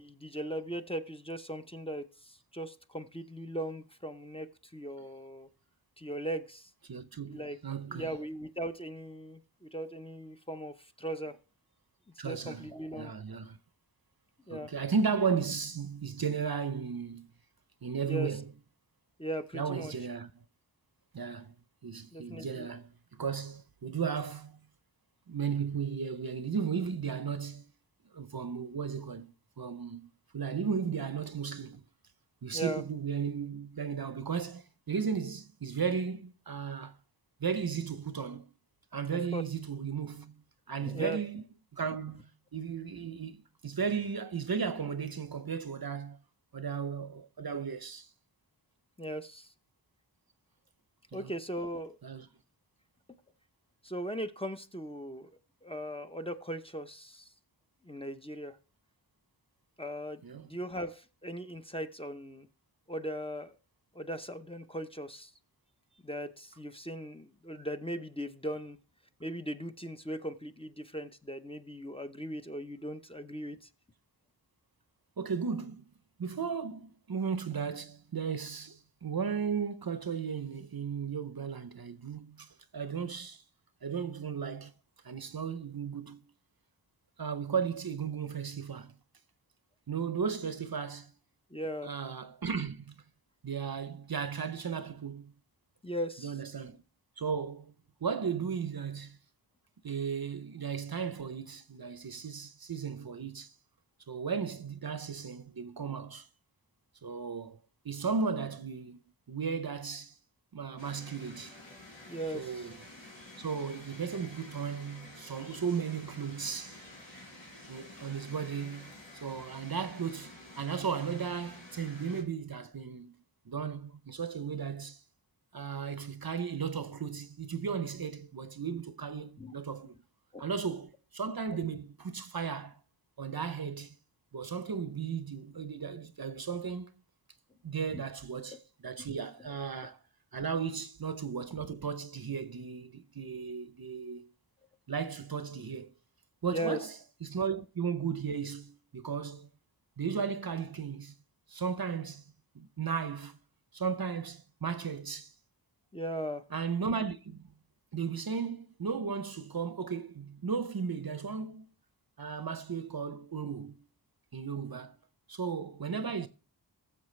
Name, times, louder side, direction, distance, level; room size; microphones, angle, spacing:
voice 1, 0.0-5.5 6.0-6.7 7.3-7.6 7.9-11.4 12.2-13.1 14.5-14.7 18.0-18.3 19.2-19.9 22.1-22.7 32.5-32.8 39.3-39.5 40.8-41.2 43.0-43.1 49.0-49.5 51.1-52.0 53.8-55.3 55.6-57.3 57.8-58.6 59.8-62.5 62.9-63.6 63.9-65.3 66.0-68.8 69.2-73.7 91.5-91.9 95.8-96.3 112.1-112.7 129.4-129.5 130.3-130.4 137.9-138.0 146.5-146.9 155.9-156.4, right 1 dB, 10° left, 0.7 m, -38 dB
voice 2, 6.9-8.1 12.2-12.7 13.0-13.6 14.5-17.3 17.8-18.4 19.5-20.3 21.1-21.5 21.8-24.7 25.3-27.7 28.1-31.8 32.4-37.0 37.4-38.5 38.9-41.4 41.7-46.2 46.5-48.1 51.1-51.3 52.0-52.3 60.2-60.6 75.2-75.8 76.2-83.4 83.8-84.7 85.0-86.2 87.2-89.0 89.9-91.1 91.8-93.0 93.4-95.3 96.2-96.8 97.2-97.7 98.0-99.2 99.8-103.5 104.1-106.3 107.0-107.6 107.8-109.0 109.3-110.2 110.5-111.6 112.3-112.7 113.4-116.8 117.7-123.1 123.5-125.0 125.5-129.9 130.4-132.8 133.2-134.0 134.3-136.9 137.6-140.0 140.3-144.3 144.9-145.9 146.4-146.9 147.2-149.5 150.0-151.1 151.5-153.4 153.7-155.3 156.5-157.5 157.9-161.7 162.2-163.8 164.3-165.0 165.3-166.3, right 6 dB, 55° right, 0.7 m, -35 dB
sound 1, 110.8-122.2, left 1 dB, 75° left, 3.6 m, -50 dB
18.5 x 7.1 x 3.2 m
wide cardioid pair, 55°, 45 cm